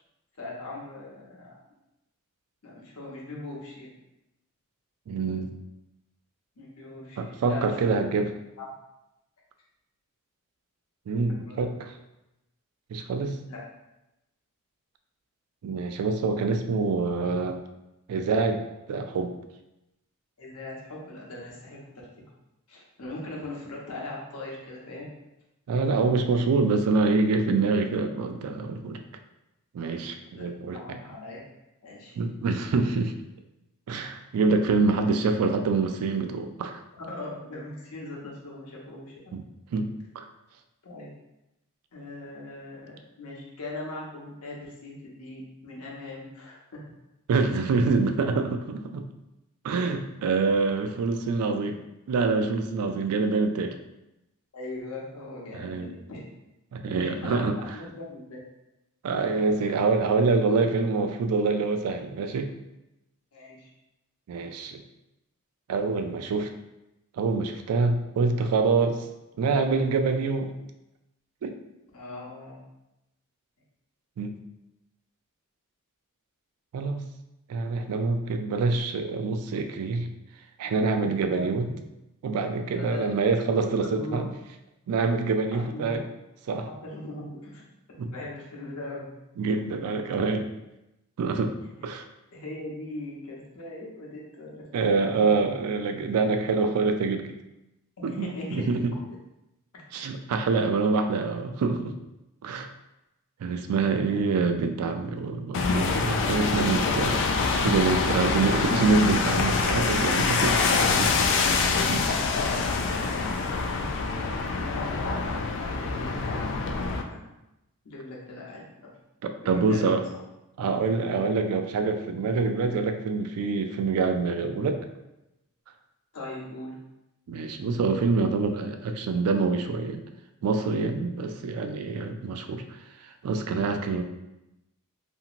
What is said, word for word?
بتاعت عمرو. لا مش هو، مش بيبو اوبشي. مم. مش بيبو اوبشي، لا فكر كده استنى. هتجيبها. مم. فكر. مش خالص. لا. ماشي، بص هو كان اسمه آه، إذاعة حب. إذا حب، لا ده أنا يستحيل كنت أفتكره. أنا ممكن أكون اتفرجت عليه على الطاير كده، فاهم. آه لا، هو مش مشهور، بس أنا إيه جاي في دماغي كده فقلت أنا أقوله لك. ماشي، قول حاجة. صعبها عليا. ماشي. أجيب لك فيلم محدش شافه ولا حتى الممثلين بتوعه. اه الممثلين ذات نفسهم ما شافوهوش يعني. طيب. آه ماشي. كان معكم تاجر سيف الدين من أمام. آه، فول الصين العظيم. لا لا، مش فول الصين العظيم، جانب بيان التالي. أيوه هو جانب أيوة. بين التاني. أيوة. عارف جامد ده. آه، يا سيدي، هقول هقول لك والله فيلم المفروض والله اللي هو سهل. ماشي. ماشي. ماشي. أول ما شفت أول ما شفتها قلت خلاص نعمل جبنيو. اه م. خلاص يعني احنا ممكن بلاش نص إكليل، احنا نعمل جبنيوت، وبعد كده لا لما هي تخلص دراستها الموت. نعمل جبنيوت. أيوة صح. الموت. بحب الفيلم ده أوي. جدا أنا كمان. هي دي كان اسمها ايه، وديت ولا اسمها ايه؟ اه آه، لك دقنك حلو خالص تاجر كده. احلى منهم احلى أوي. كان اسمها ايه بنت عمي والله. بنت بنت بنت عمي حاجة زي كده. جيب لك كده حاجة. طب طب طب اديني بص، رقم صعب. اقول اقول لك لو مش حاجه في دماغك دلوقتي اقول لك فيلم فيه فيلم جه على دماغي اقول لك. طيب قول. ماشي، بص هو فيلم يعتبر اكشن دموي شويه، مصري يعني، بس يعني مشهور. بس كان قاعد كده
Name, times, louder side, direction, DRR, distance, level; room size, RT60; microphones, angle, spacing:
voice 1, 0.4-1.6 2.6-3.9 6.6-7.8 8.6-8.7 11.5-11.7 13.5-13.6 20.4-21.8 22.7-25.1 30.4-30.5 30.7-31.4 31.8-32.1 32.6-32.8 37.0-39.3 40.8-41.1 41.9-46.8 53.3-53.4 54.5-56.2 56.9-57.4 57.7-58.4 63.3-63.7 71.9-72.6 80.6-81.8 82.8-83.3 83.8-84.2 85.7-86.0 86.8-87.6 88.1-89.1 92.3-94.9 98.1-98.7 103.9-104.2 106.5-107.2 107.9-108.6 113.4-113.8 114.5-117.2 117.8-118.6 119.4-119.9 126.1-126.7, left 2 dB, 75° left, -3 dB, 0.8 m, -39 dB
voice 2, 5.1-5.5 7.2-8.3 11.1-11.9 12.9-13.4 15.6-17.6 18.1-19.3 25.7-29.0 29.7-30.8 32.2-33.1 33.9-36.8 39.3-39.4 39.7-39.9 40.2-40.3 47.3-49.0 49.6-51.8 52.1-53.7 55.5-55.9 56.7-57.6 59.0-62.5 64.3-64.8 65.7-66.5 67.2-69.0 69.4-70.5 71.4-71.6 74.2-74.3 76.7-77.0 77.5-80.1 80.6-81.7 82.2-84.3 84.9-86.0 86.5-86.7 88.0-88.1 89.4-90.5 91.2-91.5 91.8-92.0 94.7-97.3 98.0-98.9 99.9-102.0 102.4-102.7 103.4-107.2 107.6-111.6 111.9-112.1 119.2-120.0 120.6-124.9 127.3-130.0 130.4-132.6 133.2-134.0, right 4 dB, 75° right, 6 dB, 0.3 m, -26 dB
sound 1, 105.5-117.0, left 4 dB, 55° left, 0.3 m, -25 dB
2.8 x 2.6 x 2.5 m, 0.92 s
head